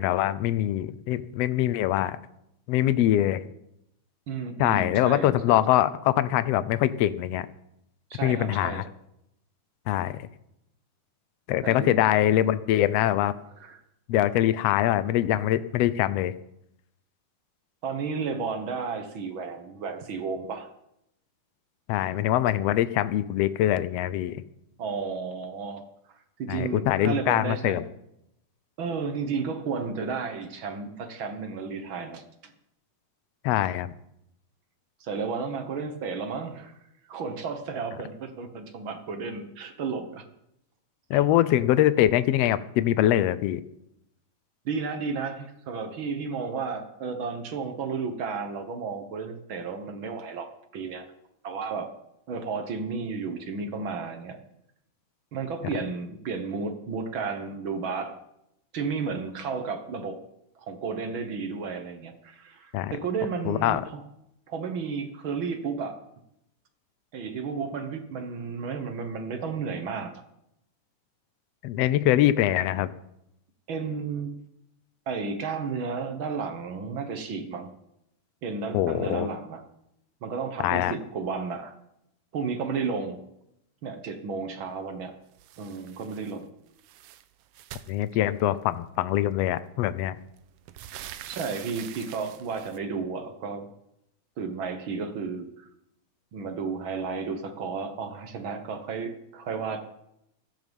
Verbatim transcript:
แบบว่าไม่มีไม่ไม่ไม่มีแบบว่าไม่ไม่ดีเลยอืมใช่อืมแล้วแบใช่บว่าตัวสำรองก็ก็ค่อนข้างที่แบบไม่ค่อยเก่งอะไรเงี้ยไม่ใช่มีปัญหาครับใช่ใช่แต่แต่แต่ก็เสียดายเลบรอนเจมส์นะแบบว่าเดี๋ยวจะรีไทร์แล้วอะไม่ได้ยังไม่ได้ไม่ได้แชมป์เลยตอนนี้เลบอนได้สี่แหวนแหวนสี่วงปะใช่หมายถึงว่าหมายถึงว่าได้แชมป์อีกับเลเกอร์อะไรเงี้ยพี่อ๋อจใช่ริงอุตส่าห์ได้ลูก้าๆถ้าเลบอนได้มาเสริมแชมป์เออจริงๆก็ควรจะได้แชมป์สักแชมป์หนึ่งแล้วรีไทร์เนอะใช่ครับใส่เลบอนต้องมาโกลเด้นสเตทแล้วมั้งคนชอบแซวกันว่ามันจะมาโกลเด้นตลกอะ แล้วพูดถึงโกลเด้นสเตทเนี่ยคิดยังไงกับจิมมี่บัตเลอร์พี่ดีนะดีนะสำหรับพี่พี่มองว่าเออตอนช่วงต้นฤดูกาลเราก็มองโกลเด้นสเตทแล้วมันไม่ไหวหรอกปีเนี้ยแต่ว่าแบบเออพอจิมมี่อยู่ๆจิมมี่ก็มาเงี้ยมันก็เปลี่ยนเปลี่ยนมูดมูดการดูบาสจิมมี่เหมือนเข้ากับระบบของโกลเด้นได้ดีด้วยอะไรเงี้ยใช่แต่โกลเด้นมันผมว่าพอพอไม่มีเคอร์รี่ปุ๊บอะไอ้ที่ปุ๊บมันมันมันมันมันมันไม่ต้องเหนื่อยมาก ในนี่เคอรี่ไปไหนนะครับเอ็นไอ้กล้ามเนื้อด้านหลังน่าจะฉีกมั้งเอ็นด้านโอ้โหกล้ามเนื้อด้านหลังอ่ะมันก็ต้องพักตายละตั้งสิบกว่าวันอ่ะพรุ่งนี้ก็ไม่ได้ลงเนี่ยเจ็ดโมงเช้าวันเนี้ยอืมก็ไม่ได้ลงผมนี่เตรียมตัวฝังฝังลืมเลยอะแบบเนี้ยใช่พี่พี่ก็ว่าจะไม่ดูอ่ะก็ตื่นมาอีกทีก็คือมาดูไฮไลท์ดูสกอร์อ๋อชนะก็ค่อยค่อยว่า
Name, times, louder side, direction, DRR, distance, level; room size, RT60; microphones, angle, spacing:
voice 1, 0.0-2.2 2.7-3.4 4.6-7.5 8.2-8.8 9.9-10.3 11.5-13.3 14.1-16.3 21.9-24.4 26.5-27.8 33.4-33.9 41.1-43.6 62.7-62.9 63.4-63.8 71.6-72.9 78.7-79.3 80.6-80.9 87.9-90.2, left 13 dB, 80° left, 15 dB, 1.4 m, -23 dB
voice 2, 4.3-5.6 8.1-8.8 11.6-11.9 13.6-13.8 17.8-20.7 24.8-25.8 26.1-27.8 28.8-32.5 35.0-36.8 37.1-40.3 41.1-41.2 44.6-51.0 51.4-51.9 52.3-54.4 55.3-58.2 58.7-60.2 60.5-64.0 64.5-66.0 67.1-70.1 73.7-74.3 75.1-77.7 78.4-79.6 80.2-81.7 82.3-83.2 83.8-85.1 85.6-86.5 91.2-93.7 94.4-95.7 96.3-99.8, right 5 dB, 55° right, 7 dB, 1.6 m, -33 dB
sound 1, 85.4-86.4 86.7-88.6 89.6-89.7 90.1-92.8, right 12 dB, 85° right, 1.3 m, -45 dB
16.0 x 13.5 x 5.4 m, 0.80 s
omnidirectional pair, 3.6 m